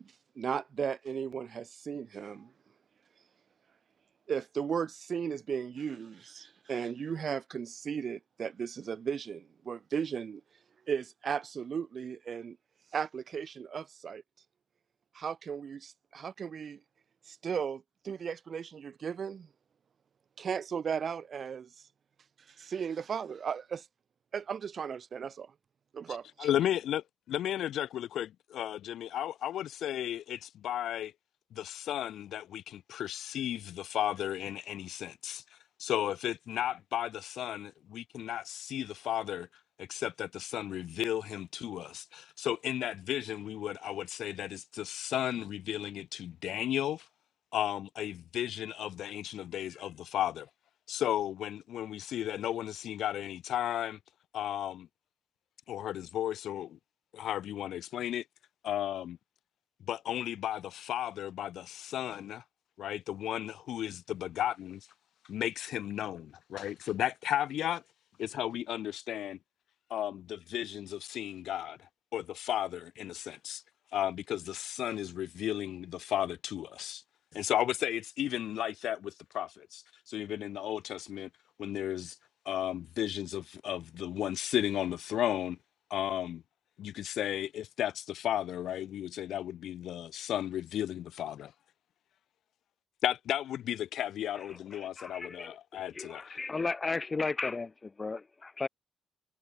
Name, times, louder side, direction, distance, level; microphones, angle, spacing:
voice 1, 0.0-2.5 4.3-10.4 10.9-12.6 12.9-14.2 15.1-16.8 17.3-19.5 20.4-21.7 22.5-23.9 24.3-25.5 25.9-26.3, right 7 dB, 45° right, 1.8 m, -36 dB
voice 2, 26.1-27.0 27.3-31.1 31.5-35.4 35.8-39.5 39.8-47.1 47.5-50.5 50.9-54.0 54.3-54.9 55.7-56.8 57.1-58.2 58.6-59.2 59.9-62.4 62.8-64.8 65.3-67.8 68.2-69.4 69.9-73.6 73.9-77.0 77.3-81.3 81.6-82.2 82.5-85.6 85.9-86.4 86.8-91.5 93.0-96.4, left 11 dB, 80° left, 1.9 m, -34 dB
voice 3, 94.7-95.5 95.9-98.7, left 3 dB, 25° left, 1.5 m, -35 dB
cardioid pair, 130°, 0 cm